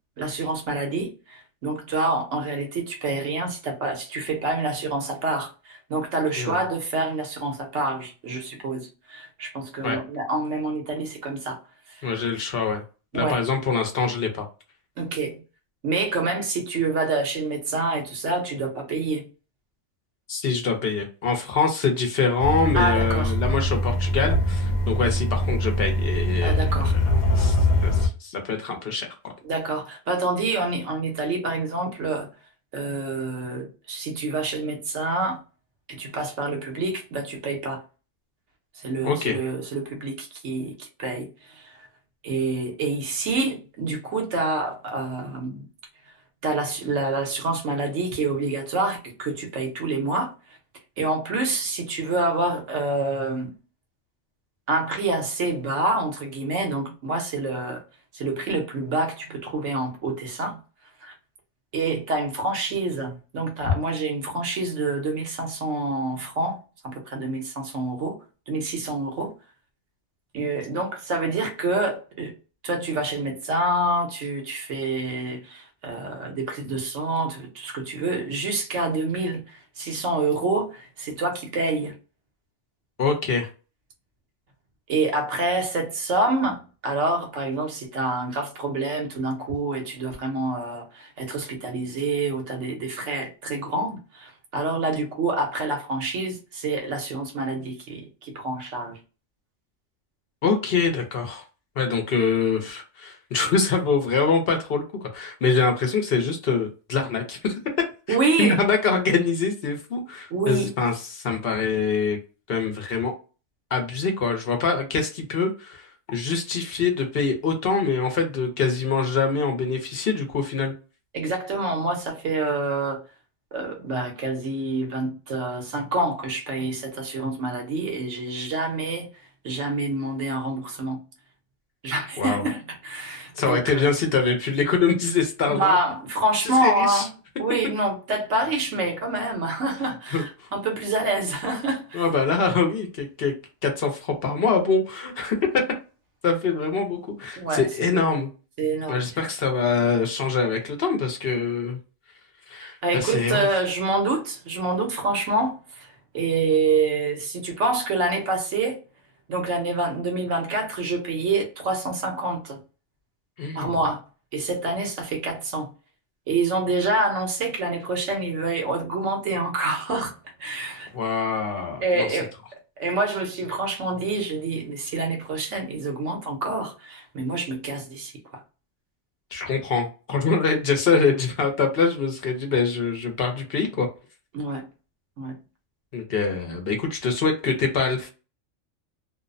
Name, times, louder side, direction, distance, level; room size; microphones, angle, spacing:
voice 1, 0.2-11.6 11.9-12.1 13.1-13.4 15.0-15.3 15.8-19.2 22.7-23.3 26.4-26.9 29.4-32.3 32.7-35.4 35.9-37.8 38.8-41.7 42.2-45.6 46.4-50.3 51.0-53.5 54.7-57.8 58.1-60.6 61.0-61.1 61.7-66.6 66.8-68.2 68.5-69.3 70.3-72.3 72.6-81.9 84.9-99.0 108.1-108.6 110.3-110.7 121.1-123.0 123.5-129.1 129.4-131.0 131.8-133.8 135.4-137.1 137.4-142.0 147.4-148.0 148.6-149.0 152.6-155.9 156.1-158.8 159.3-162.6 163.5-164.0 164.3-165.7 166.3-170.1 170.4-170.9 171.8-172.3 172.8-178.1 184.3-184.6 185.2-185.4, right 2 dB, 80° right, 1.1 m, -27 dB
voice 2, 12.0-12.8 13.1-14.4 20.3-26.8 27.4-27.6 27.8-29.1 39.0-39.4 83.0-83.5 100.4-101.4 101.8-107.6 108.1-112.2 112.5-113.1 113.7-120.7 132.2-132.5 133.4-135.8 136.4-137.1 140.1-140.5 141.9-143.3 143.6-145.6 146.2-148.3 148.9-151.8 152.5-153.5 163.4-163.7 170.9-172.2 179.3-183.9 185.9-188.1, left 5 dB, 60° left, 0.8 m, -24 dB
sound 1, 22.4-28.1, left 1 dB, 85° left, 0.9 m, -22 dB
2.6 x 2.0 x 2.5 m
omnidirectional pair, 1.2 m